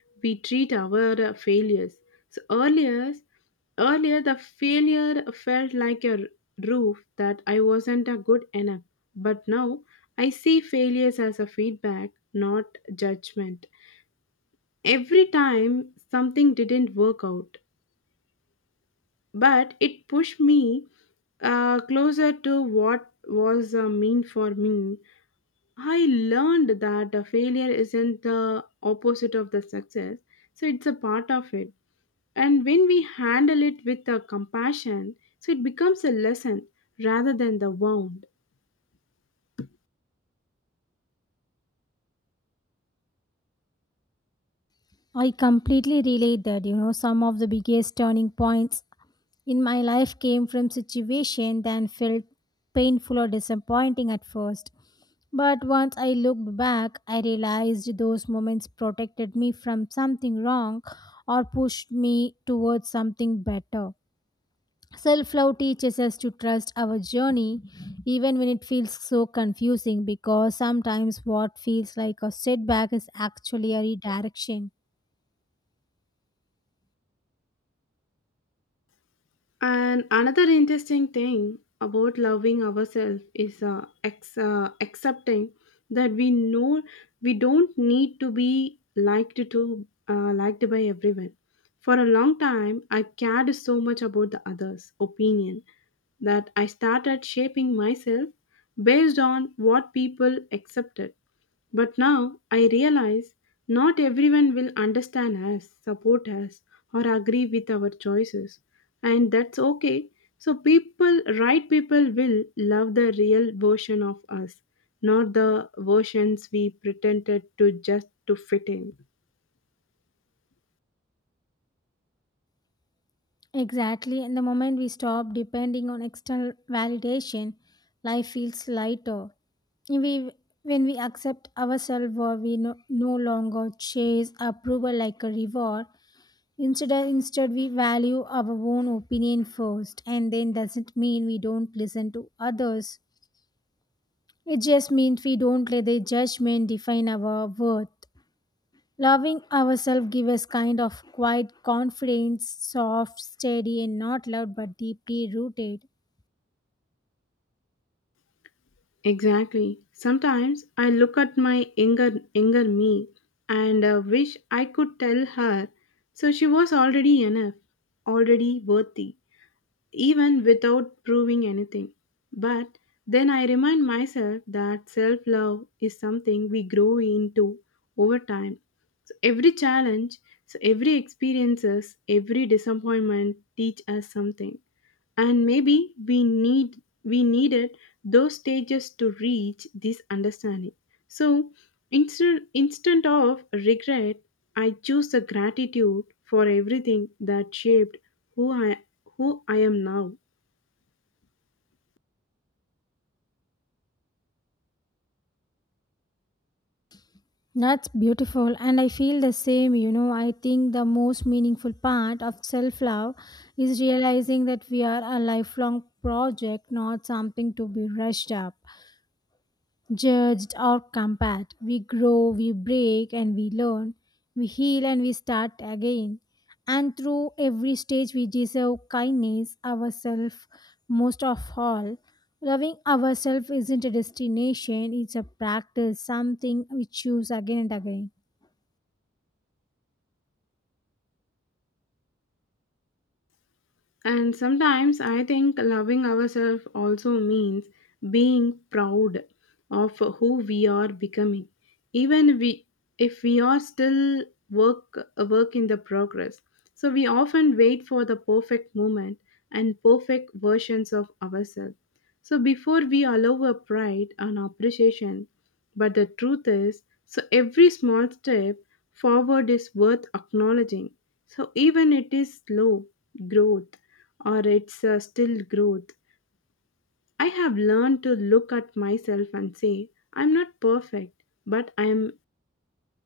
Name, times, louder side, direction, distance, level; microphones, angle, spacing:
voice 1, 0.2-1.9 2.5-3.2 3.8-6.3 6.6-8.8 9.2-9.8 10.2-13.6 14.8-17.4 19.3-20.9 21.4-25.0 25.8-30.2 30.6-31.7 32.4-35.1 35.5-36.7 37.0-38.2 39.6-39.7 79.6-85.5 85.9-91.3 91.9-95.6 96.2-98.3 98.8-101.1 101.7-103.3 103.7-106.5 106.9-108.5 109.0-110.1 110.5-114.5 115.0-118.9 159.0-163.1 163.5-165.7 166.2-167.5 168.1-169.1 169.9-171.9 172.3-172.7 173.1-177.6 178.0-178.6 179.2-180.2 180.5-184.6 185.2-186.7 187.0-187.8 188.0-190.7 191.1-191.5 191.9-194.2 194.6-196.0 196.3-197.9 198.4-198.8 199.2-200.2 244.0-247.6 248.0-249.3 249.7-251.4 251.9-252.6 253.0-256.3 256.8-259.2 259.5-261.7 262.3-265.3 265.8-266.8 267.1-268.6 269.0-270.9 271.4-272.9 273.1-273.6 274.2-275.8 277.2-279.9 280.2-281.1 281.5-282.3, left 4 dB, 85° left, 0.8 m, -23 dB
voice 2, 45.1-48.7 49.5-52.2 52.7-54.6 55.3-63.9 65.0-74.7 123.5-127.5 128.0-129.3 129.9-130.3 130.6-135.9 136.6-142.9 144.5-147.9 149.0-155.8 207.5-218.8 219.9-223.9 224.4-226.2 226.7-230.3 230.9-232.0 232.4-238.1, left 1 dB, 20° left, 1.2 m, -25 dB
head